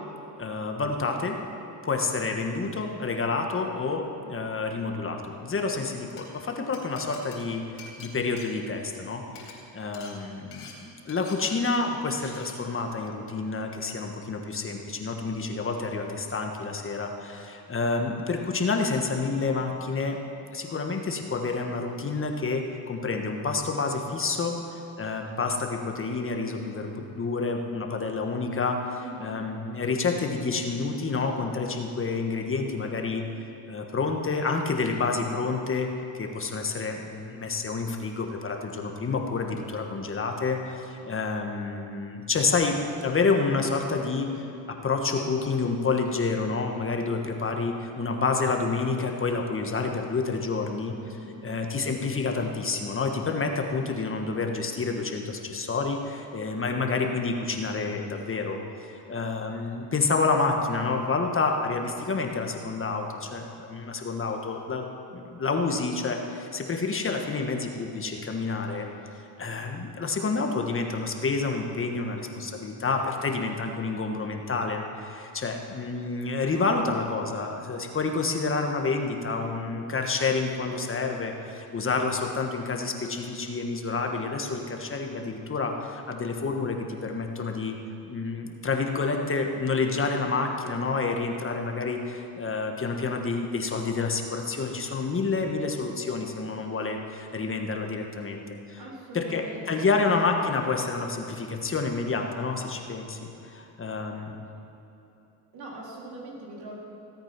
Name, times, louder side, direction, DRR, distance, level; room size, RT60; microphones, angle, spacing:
voice 1, 0.4-1.4 1.8-20.2 20.5-33.2 33.7-35.9 36.1-51.2 51.4-58.6 58.9-64.8 65.1-68.9 69.4-87.8 88.1-98.4 98.7-98.8 99.1-104.4, left 4 dB, 30° left, 3 dB, 1.4 m, -29 dB
Glass, 6.2-6.3 6.7-9.0 9.3-9.5 9.9-10.1 10.5-10.7 11.1-11.3 11.7-12.0 12.2-12.5, left 6 dB, 85° left, 3.6 m, -46 dB
voice 2, 29.0-29.3 51.1-51.4 98.8-100.0 105.5-106.8, right 1 dB, 65° right, -3 dB, 3.9 m, -41 dB
16.5 x 8.8 x 6.0 m, 3.0 s
cardioid pair, 95°, 40 cm